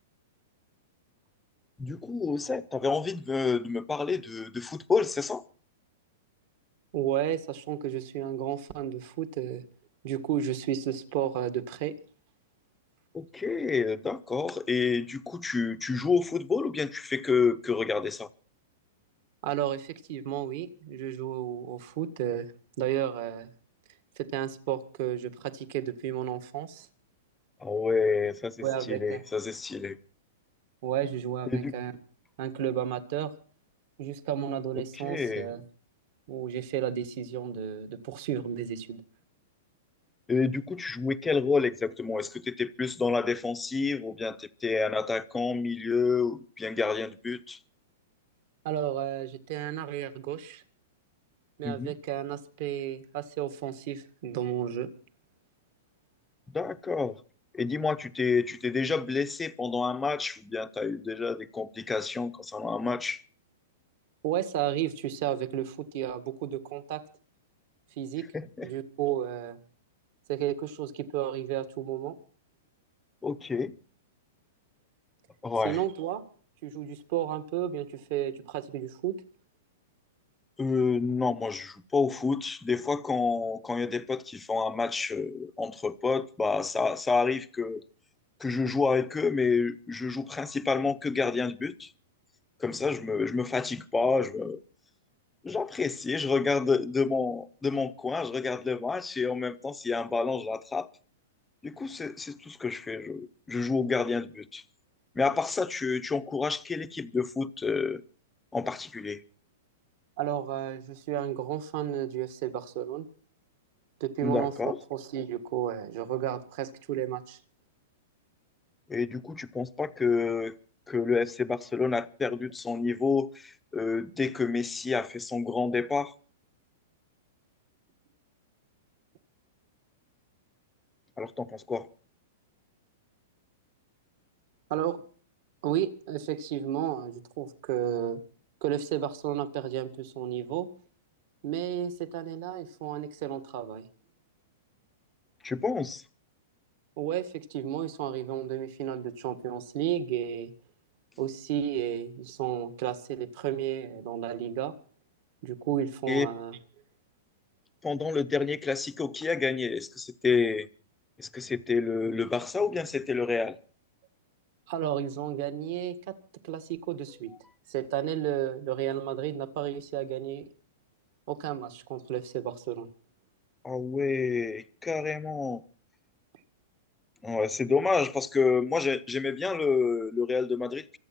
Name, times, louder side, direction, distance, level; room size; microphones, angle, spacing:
voice 1, 1.8-5.4 13.1-18.3 27.6-30.0 31.5-31.8 34.8-35.5 40.3-47.6 51.6-51.9 56.5-57.2 57.5-63.2 68.3-68.7 73.2-73.7 75.4-75.8 80.6-87.8 88.4-91.9 92.6-94.6 95.4-100.9 101.6-104.6 105.1-108.0 108.5-109.2 114.2-114.8 118.9-120.5 120.9-126.1 131.2-131.9 145.4-146.0 156.1-156.3 157.8-160.7 161.2-163.6 173.6-175.6 177.2-181.0, left 4 dB, 10° left, 0.7 m, -29 dB
voice 2, 6.9-9.6 10.0-11.9 19.4-23.5 24.2-26.9 28.6-29.2 30.8-31.9 32.4-33.3 34.0-35.6 36.3-39.0 48.6-50.6 51.6-54.9 64.2-67.0 68.0-68.3 68.6-69.6 70.3-72.2 75.6-76.2 76.6-79.1 110.2-113.1 114.0-114.5 114.9-117.4 134.7-135.0 135.6-138.2 138.6-140.7 141.4-143.9 147.0-150.5 151.2-154.7 155.4-156.6 164.7-166.2 166.4-167.3 167.7-170.5 171.3-172.9, right 11 dB, 50° right, 1.9 m, -32 dB
25.0 x 8.7 x 6.0 m
supercardioid pair, 160°, 0 cm